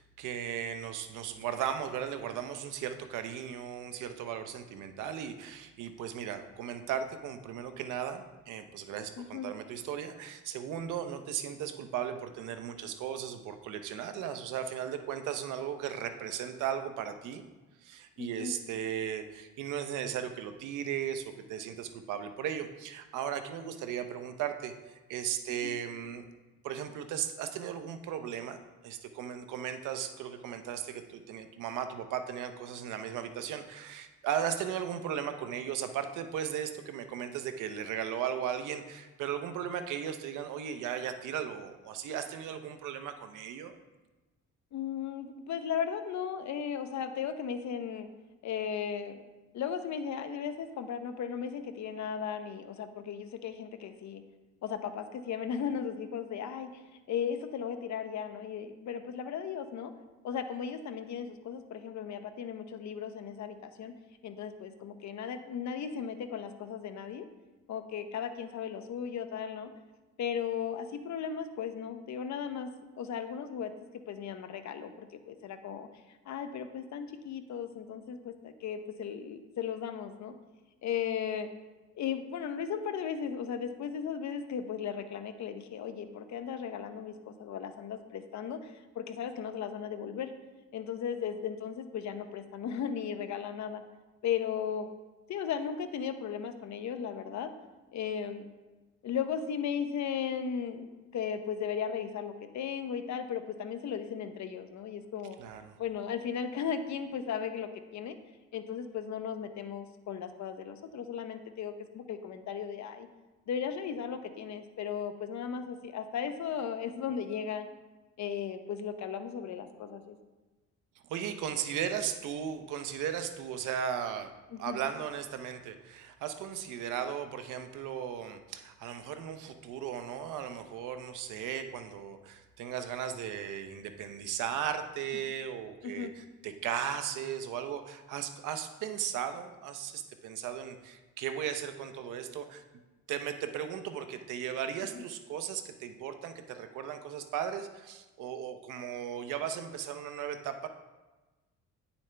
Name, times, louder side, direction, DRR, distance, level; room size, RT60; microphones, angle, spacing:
voice 1, 0.0-17.4 17.8-24.7 25.1-26.2 26.6-28.6 28.8-43.7 105.4-105.8 121.1-124.3 124.6-142.6 143.1-150.7, right 9 dB, 90° right, 9 dB, 0.8 m, -36 dB
voice 2, 9.2-9.5 18.2-18.5 25.6-25.8 44.7-48.1 48.4-49.2 49.5-54.2 54.6-56.7 57.1-59.9 60.2-63.9 64.2-67.2 67.7-69.7 70.2-72.7 73.0-73.7 74.1-74.9 75.3-75.9 76.2-80.3 80.8-81.5 81.9-90.3 90.7-93.8 94.2-94.9 95.3-97.5 97.9-98.5 99.0-105.4 105.8-108.2 108.5-113.1 113.5-117.7 118.2-120.2 124.5-124.8 135.8-136.1 144.9-145.0, left 7 dB, 65° left, 9 dB, 0.9 m, -36 dB
10.0 x 7.0 x 3.3 m, 1.2 s
cardioid pair, 90°, 30 cm